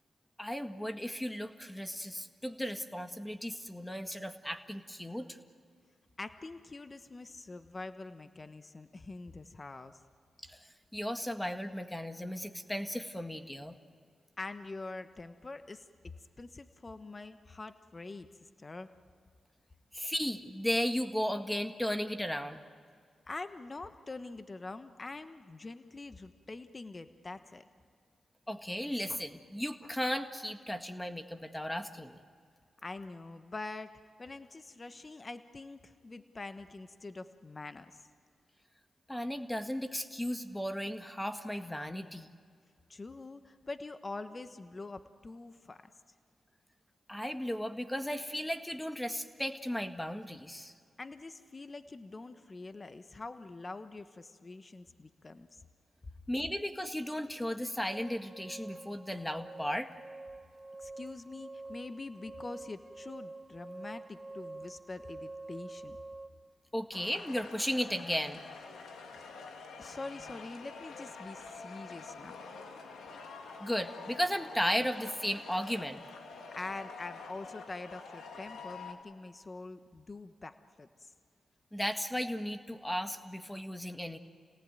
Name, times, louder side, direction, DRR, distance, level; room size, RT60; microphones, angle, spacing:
voice 1, 0.4-5.4 10.4-13.8 19.9-22.6 28.5-32.2 39.1-42.3 47.1-50.7 56.3-59.9 66.7-68.4 73.6-76.0 81.7-84.2, equal, 10° left, 7 dB, 1.7 m, -35 dB
voice 2, 6.2-10.0 14.4-15.8 16.4-18.9 23.3-27.6 32.8-33.9 34.2-38.0 42.9-45.8 51.0-55.6 60.8-66.0 69.8-72.4 76.5-81.1, left 3 dB, 40° left, 10 dB, 1.2 m, -45 dB
sound 1, 57.9-66.3, right 2 dB, 15° right, 1.3 m, -47 dB
sound 2, 66.9-78.9, left 4 dB, 85° left, 2.2 m, -47 dB
29.0 x 18.5 x 9.2 m, 2.1 s
supercardioid pair, 45°, 0 cm